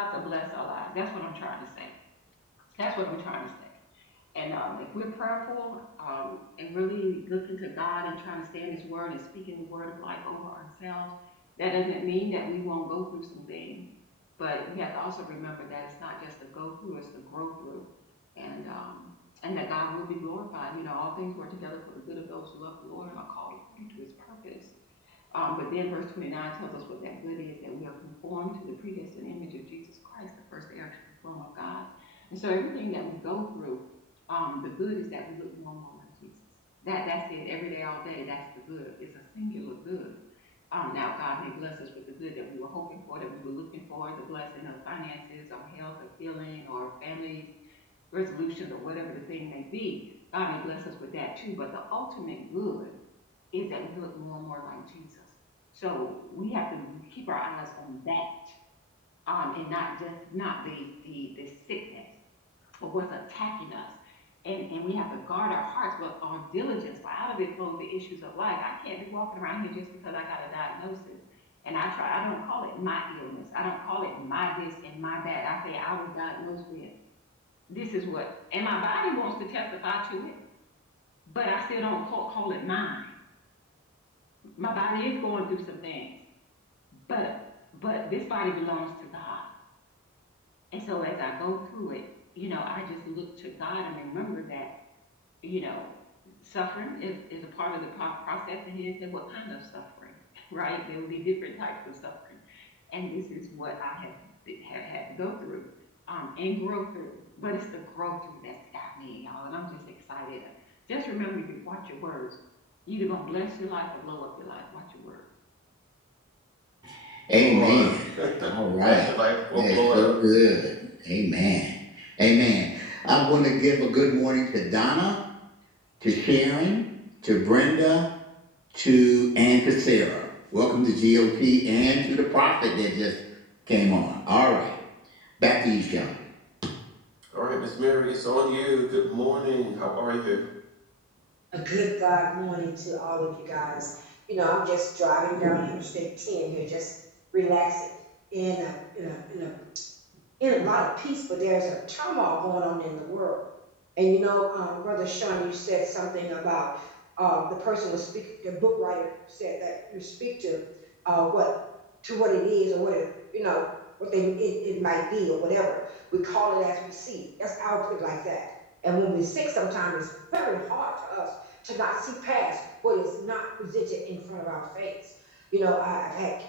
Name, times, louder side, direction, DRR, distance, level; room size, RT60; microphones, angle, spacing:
voice 1, 0.0-1.9 2.8-3.7 4.3-11.1 11.6-13.9 14.4-17.9 18.4-19.1 19.4-24.6 25.1-33.8 34.3-36.3 36.8-39.1 39.3-40.2 40.7-47.5 48.1-50.0 50.3-52.9 53.5-55.3 55.8-58.6 59.3-62.1 62.8-64.2 64.4-71.2 71.6-76.9 77.7-80.3 81.3-83.1 84.4-86.2 86.9-87.4 87.7-89.5 90.7-92.0 92.4-94.7 95.4-96.0 96.3-104.1 104.5-105.6 106.1-110.5 110.9-112.4 112.9-115.3, left 2 dB, 55° left, 4 dB, 0.4 m, -34 dB
voice 2, 116.8-118.1 118.4-119.1 119.5-120.7 121.0-125.2 126.0-126.8 127.2-128.1 128.7-130.2 130.5-133.1 133.7-134.7 135.4-136.1, left 1 dB, 20° right, -5 dB, 0.7 m, -22 dB
voice 3, 117.3-120.2 137.3-140.4, equal, 70° right, -5 dB, 1.1 m, -25 dB
voice 4, 141.5-146.9 147.3-147.9 148.3-149.5 150.4-153.4 154.0-156.9 157.2-159.1 159.3-160.6 161.0-161.5 162.0-163.1 163.3-163.6 164.0-168.4 168.8-171.3 171.6-174.9 175.5-176.3, right 2 dB, 50° right, -3 dB, 0.4 m, -27 dB
3.7 x 2.7 x 2.2 m, 0.87 s
head